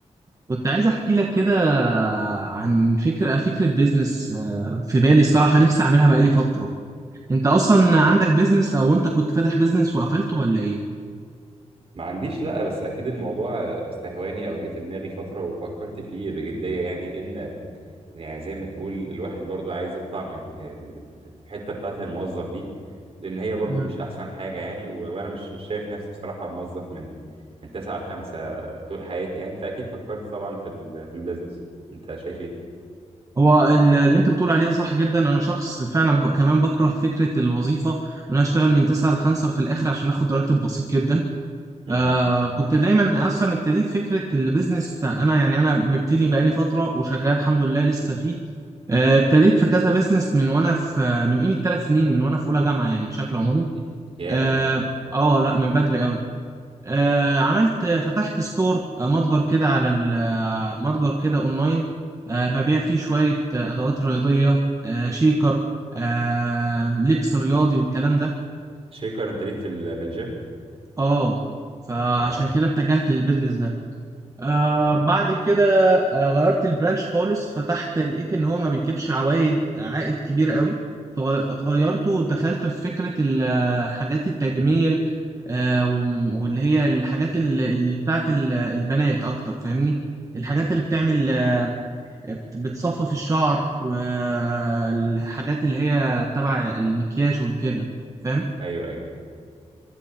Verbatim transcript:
كنت عايز احكي لك كده عن فكره فكره بيزنس آه، في بالي الصراحه نفسي اعملها بقالي فتره. انت اصلا عندك بيزنس او انت كنت فاتح بيزنس وقفلته ولا ايه؟ ما عنديش، لا، بس اكيد الموضوع استهواني او جه في دماغي فتره وفكرت فيه بجديه، يعني لان يعني زي ما تقول الواحد برضو عايز يطلع من الحته بتاعت الموظف دي، لان هي برضو مش احسن حاجه يعني. و- وانا مش مش شايف نفسي بصراحه موظف من من تسعة ل خمسة طول حياتي يعني. فاكيد فكرت طبعا في ال- في البيزنس. انت شايف ايه؟ هو ال- اللي انت بتقول عليه ده صح جدا. انا شخص فعلا ب- كمان بكره فكره الوظيفه، ان انا اشتغل من تسعة ل خمسة وفي الاخر عشان اخد راتب بسيط جدا. امم. آه كنت دايما اصلا ابتديت فكره البيزنس. انا يعني انا مبتدي بقالي فتره وشغال الحمد لله لسه فيه. آه، ابتديت في كذا بيزنس من وانا في آه، من قيمه ثلاث سنين، من وانا في اولى جامعه يعني بشكل عمومي. يا. اه آه، لا من بدري قوي. آه عملت فتحت ستور، آه متجر كده على ال- آه، متجر كده اونلاين. آه ببيع فيه شويه آه، ادوات رياضيه، آه شيكر، آه لبس رياضي والكلام ده. شيكر، انت ليك في ال- في الجيم؟ اه فعشان اه. كده اتجهت للبيزنس ده. آه بعد كده آه غيرت البرانش خالص، فتحت لقيت ان هو ما بيجيبش عوائد عائد كبير قوي. فغيرته ودخلت في فكرة الحاجات التجميل، آه وم- واللي هي الحاجات اللي اللي بتاعت ال- البنات اكتر، فاهمني؟ الحاجات اللي بتعمل آه، بت- بتصفف الشعر، والحاجات اللي هي تبع المكياج وكده، فاهم؟ ايوه، ايوه.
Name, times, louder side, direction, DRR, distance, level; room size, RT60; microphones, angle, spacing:
voice 1, 0.5-6.7 7.3-10.8 23.7-23.9 33.4-41.2 41.9-48.4 48.9-53.7 54.3-54.8 55.1-56.2 56.8-61.8 62.3-65.6 65.9-68.3 71.0-71.4 71.9-73.7 74.4-80.8 81.2-85.0 85.5-90.0 90.3-91.7 92.2-97.9 98.2-98.4, right 2 dB, 25° right, 0 dB, 1.7 m, -21 dB
voice 2, 11.9-17.5 18.1-21.2 21.5-22.7 23.2-27.1 27.6-31.5 31.9-32.5 41.8-42.0 54.2-54.5 68.9-70.3 72.2-72.5 90.7-90.9 98.6-99.0, right 2 dB, 50° right, -1 dB, 5.9 m, -31 dB
25.5 x 23.5 x 4.6 m, 2.1 s
wide cardioid pair, 145°, 12 cm